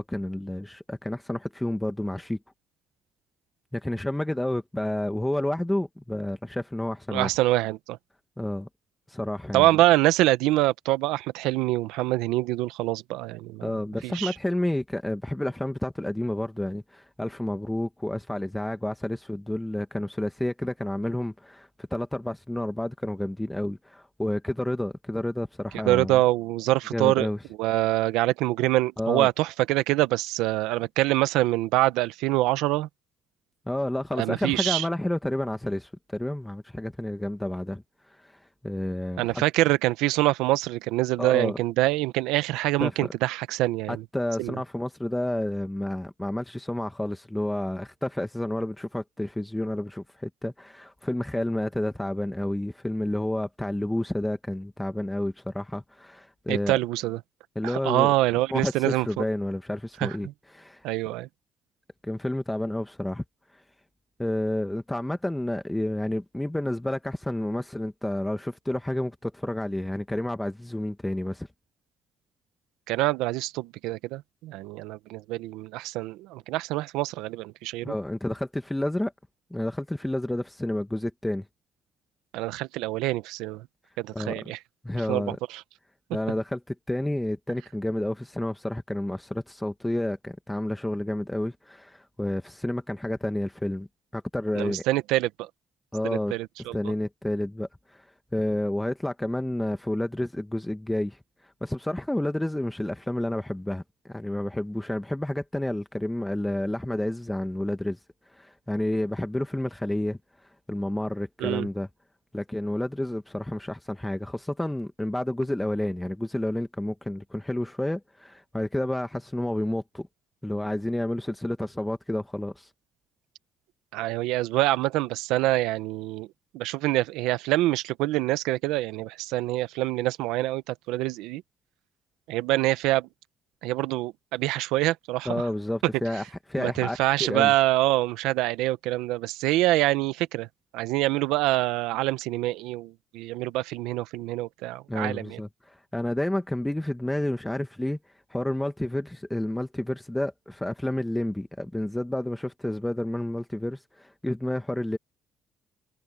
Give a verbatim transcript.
كان ال... كان احسن واحد فيهم برضو مع شيكو. لكن هشام ماجد قوي بقى وهو لوحده بقى شايف ان هو احسن واحد. احسن واحد. اه صراحة طبعا يعني. بقى الناس القديمه بتوع بقى احمد حلمي ومحمد هنيدي دول خلاص بقى يعني ما اه بس احمد فيش. حلمي ك... بحب الافلام بتاعته القديمة برضو يعني. الف مبروك واسف على الازعاج وعسل اسود دول كانوا ثلاثية كده كان عاملهم في ثلاث اربع سنين ورا بعض كانوا جامدين قوي. وكده رضا كده رضا كده بصراحة رضا وظرف جامد طارق قوي. وجعلتني مجرما هو اه تحفه كده كده، بس آه، انا بتكلم مثلا من بعد ألفين وعشرة. اه لا آه، خلاص اخر حاجة مفيش. عملها حلوة تقريبا عسل اسود تقريبا ما عملش حاجة تانية جامدة بعدها. اه انا حتى فاكر كان في صنع في مصر اللي كان نزل ده، يعني اه كان ده يمكن اخر حاجه ممكن اختفى. تضحك ثانيه يعني حتى صناعة سينما. في مصر ده ما ما عملش سمعة خالص اللي هو اختفى اساسا ولا بنشوفه في التلفزيون ولا بنشوفه في حتة. فيلم خيال مآتة ده تعبان قوي. فيلم اللي هو بتاع اللبوسة ده كان تعبان قوي بصراحة. ايه بتاع آه، البوسه ده؟ اللي هو اه اللي هو ألفين وواحد لسه نازل من صفر فوق. باين ولا مش عارف اسمه ايه. ايوه ايوه. كان فيلم تعبان قوي بصراحة. آه، انت عامة يعني مين بالنسبة لك احسن ممثل انت لو شفت له حاجة ممكن تتفرج عليها يعني كريم عبد العزيز ومين تاني مثلا؟ كريم عبد العزيز توب كده كده، يعني انا بالنسبه لي من احسن، يمكن احسن واحد في مصر غالبا مفيش غيره. اه انت دخلت الفيل الازرق؟ انا دخلت الفيل الازرق ده في السينما الجزء التاني. انا دخلت الاولاني في السينما كده اه تتخيل يعني اه ألفين وأربعتاشر. لا انا دخلت التاني. التاني كان جامد قوي في السينما بصراحة. كان المؤثرات الصوتية كانت عاملة شغل جامد قوي. وفي السينما كان حاجة تانية الفيلم اكتر. انا مستني التالت بقى، مستني اه التالت ان شاء الله. مستنيين التالت بقى. آه وهيطلع كمان في ولاد رزق الجزء الجاي. بس بصراحة ولاد رزق مش الافلام اللي انا بحبها يعني ما بحبوش. انا بحب حاجات تانية لكريم ل- لاحمد عز عن ولاد رزق. يعني بحب له فيلم الخلية الممر امم. الكلام ده. لكن ولاد رزق بصراحة مش أحسن حاجة خاصة من بعد الجزء الأولاني. يعني الجزء الأولاني كان ممكن يكون حلو شوية. بعد كده بقى حاسس إن هما بيمطوا اللي هو عايزين يعملوا سلسلة عصابات كده وخلاص. يعني هي اذواق عامه، بس انا يعني بشوف ان هي افلام مش لكل الناس كده كده، يعني بحسها ان هي افلام لناس معينه قوي بتاعت ولاد رزق دي. غير بقى ان هي فيها، هي برضو قبيحه شويه اه بصراحه. بالظبط فيها إح- فيها ما إيحاءات تنفعش كتير قوي. بقى اه مشاهده عائليه والكلام ده، بس هي يعني فكره عايزين يعملوا بقى عالم سينمائي، ويعملوا بقى فيلم هنا وفيلم هنا وبتاع ايوه عالم يعني. بالظبط. انا دايما كان بيجي في دماغي مش عارف ليه حوار المالتي فيرس المالتي فيرس ده في افلام الليمبي بالذات بعد ما شفت سبايدر مان المالتي فيرس. جه في دماغي حوار الليمبي.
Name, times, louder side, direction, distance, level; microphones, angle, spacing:
voice 1, 0.0-2.4 3.7-7.3 8.4-8.7 9.1-9.7 13.6-26.2 26.9-27.4 29.0-29.3 33.7-37.8 38.2-38.3 38.6-39.4 41.2-41.6 42.8-43.1 43.9-56.8 57.6-58.1 58.5-60.3 60.5-60.9 62.0-63.2 64.2-71.5 77.8-79.1 79.5-81.5 84.1-84.4 84.8-85.4 86.1-93.9 94.1-94.8 95.9-96.3 96.7-98.0 98.3-101.2 101.6-103.8 104.1-108.0 108.3-110.2 110.7-111.9 112.3-120.1 120.4-122.7 135.3-137.5 144.9-148.0 148.3-155.0, left 1 dB, 10° left, 1.8 m, -30 dB
voice 2, 7.1-8.0 9.5-13.7 14.0-14.3 25.8-27.3 27.6-32.9 34.2-34.8 39.2-44.0 44.4-44.6 56.5-57.2 57.6-59.2 60.0-60.3 60.8-61.3 72.9-77.9 82.3-83.6 84.0-84.6 85.1-85.6 94.5-95.5 96.0-96.7 111.4-111.7 123.9-126.3 126.5-131.4 132.3-133.1 133.6-135.4 136.6-140.5 140.7-145.4, right 17 dB, 90° right, 0.9 m, -25 dB
supercardioid pair, 70°, 0 cm